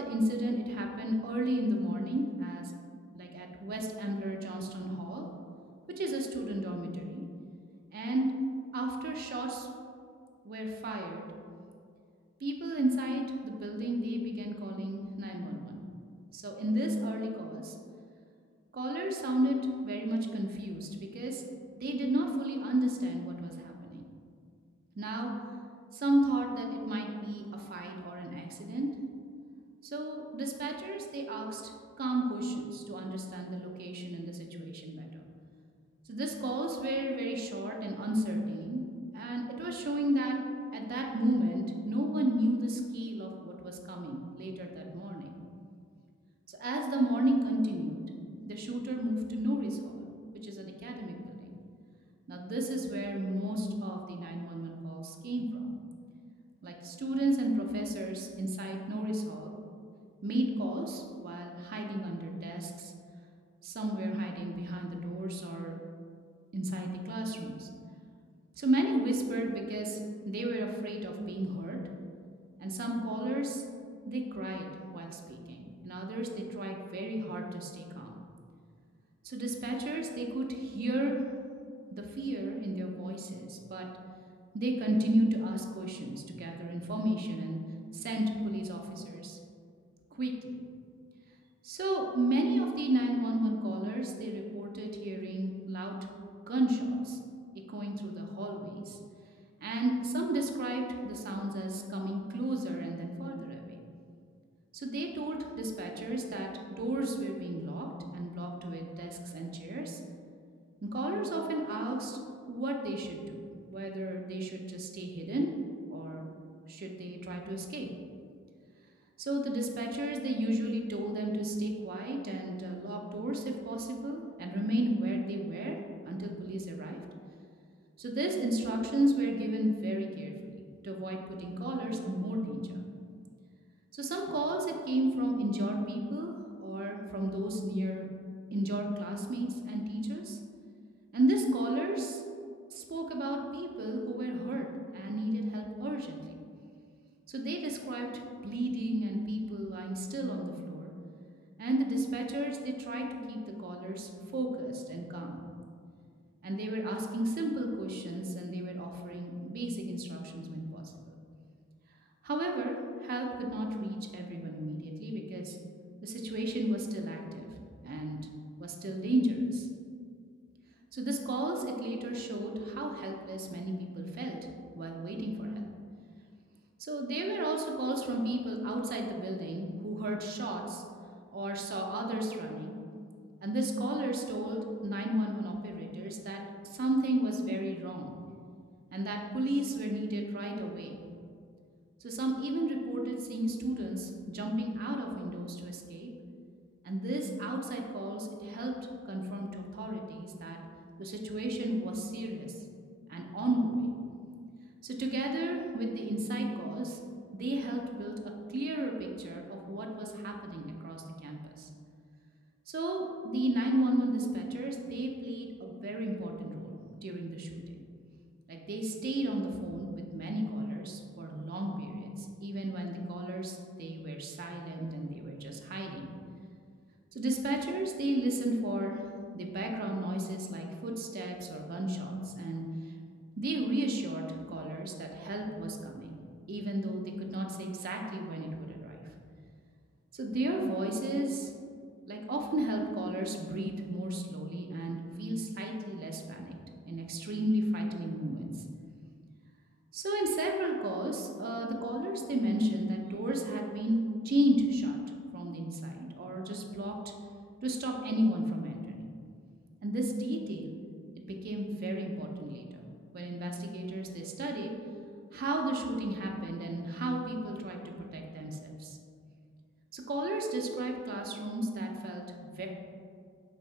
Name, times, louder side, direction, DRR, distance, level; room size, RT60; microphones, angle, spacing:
voice 1, 0.0-2.7 3.1-5.3 6.0-7.2 7.9-8.3 8.7-9.7 10.4-11.2 12.4-15.8 16.3-17.7 18.7-19.6 19.8-21.4 21.8-24.0 25.0-25.3 25.9-28.9 29.8-31.7 32.0-35.3 36.1-38.8 39.1-40.4 40.7-45.4 46.6-48.0 48.5-50.1 50.4-51.5 52.3-55.7 56.6-59.6 60.2-62.9 63.6-65.8 66.5-67.7 68.6-70.0 70.3-71.8 72.6-73.6 74.1-78.2 79.2-81.2 81.9-83.9 84.5-87.6 87.9-89.4 90.1-90.6 91.6-96.0 96.5-97.2 97.7-99.0 99.6-103.8 104.7-107.9 108.1-110.0 110.8-112.2 112.5-113.4 113.7-115.5 115.9-116.3 116.7-117.9 119.2-125.8 126.0-127.0 128.0-132.8 133.9-136.3 136.6-138.1 138.5-140.4 141.1-142.2 142.7-144.7 144.9-146.4 147.3-150.9 151.6-155.4 156.4-161.1 162.2-165.6 166.0-167.5 167.8-168.2 168.6-169.7 170.9-174.4 174.7-175.7 176.8-180.8 181.3-182.7 183.4-186.4 186.7-188.1 188.9-191.0 192.0-196.1 196.8-198.7 199.1-200.6 201.0-202.5 203.1-203.9 204.8-207.0 207.3-208.1 208.5-211.7 212.7-217.6 218.5-226.1 227.1-229.1 229.3-232.7 233.4-236.2 236.5-239.0 240.1-241.5 242.1-246.6 246.9-248.5 249.9-255.0 255.3-256.9 257.6-259.1 259.8-260.8 261.2-262.9 263.1-264.7 265.3-269.0 269.9-272.7, right 1 dB, 45° right, 2 dB, 0.4 m, -33 dB
3.3 x 2.7 x 4.3 m, 2.1 s
head